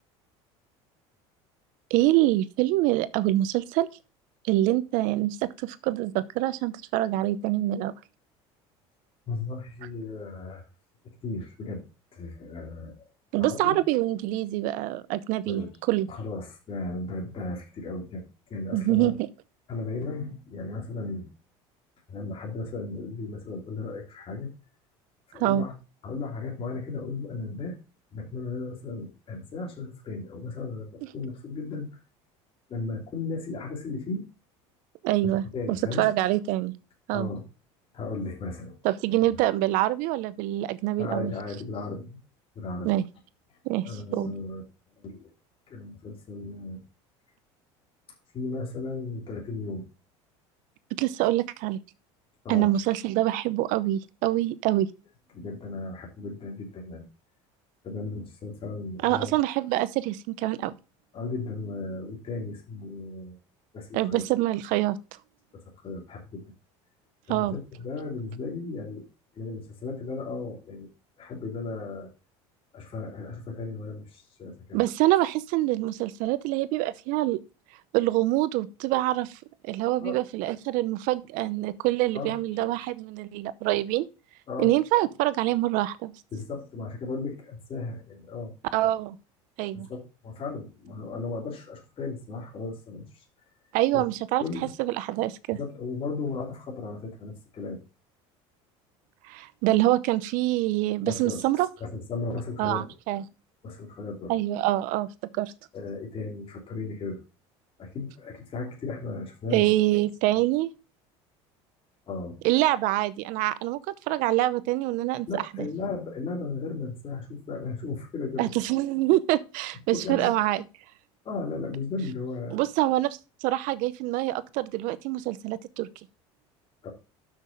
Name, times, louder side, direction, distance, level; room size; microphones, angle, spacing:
voice 1, 1.9-3.9 4.4-7.9 13.3-16.1 18.7-19.3 25.4-25.7 35.0-36.7 37.1-37.3 38.8-41.3 42.8-43.0 43.6-44.3 51.0-51.8 52.5-54.9 59.0-60.7 63.9-65.0 67.3-67.5 74.7-77.4 77.9-84.1 84.6-86.1 88.7-89.2 89.6-89.9 93.7-94.4 94.8-95.6 99.3-101.7 102.6-103.2 104.3-105.1 105.4-105.5 109.5-110.7 112.4-113.8 114.1-115.3 115.5-115.7 118.4-120.6 122.5-125.9, right 15 dB, 70° right, 0.7 m, -25 dB
voice 2, 9.3-10.6 11.2-11.8 12.1-12.9 13.4-13.8 15.4-15.7 16.1-18.2 18.5-19.1 19.7-21.3 22.1-24.5 25.3-25.7 26.0-27.7 28.1-31.9 32.7-34.2 35.2-36.1 37.1-37.4 37.9-38.8 41.0-42.2 42.5-42.9 43.8-44.6 45.0-45.3 45.7-46.8 48.3-49.8 52.4-52.7 55.3-57.0 57.8-59.3 61.1-63.4 63.7-64.2 65.5-66.4 67.3-69.0 69.3-70.9 71.2-72.1 72.7-74.5 80.0-80.2 82.1-82.3 82.8-82.9 84.5-84.7 86.3-88.5 89.7-93.2 93.9-94.0 94.4-94.7 95.5-97.8 101.0-101.4 101.8-102.9 103.6-104.3 105.7-107.2 107.8-109.7 112.1-112.3 115.3-118.5 119.9-120.3 121.2-122.6 126.8-126.9, left 3 dB, 40° left, 3.0 m, -35 dB
6.2 x 6.2 x 5.2 m
supercardioid pair, 95°, 14 cm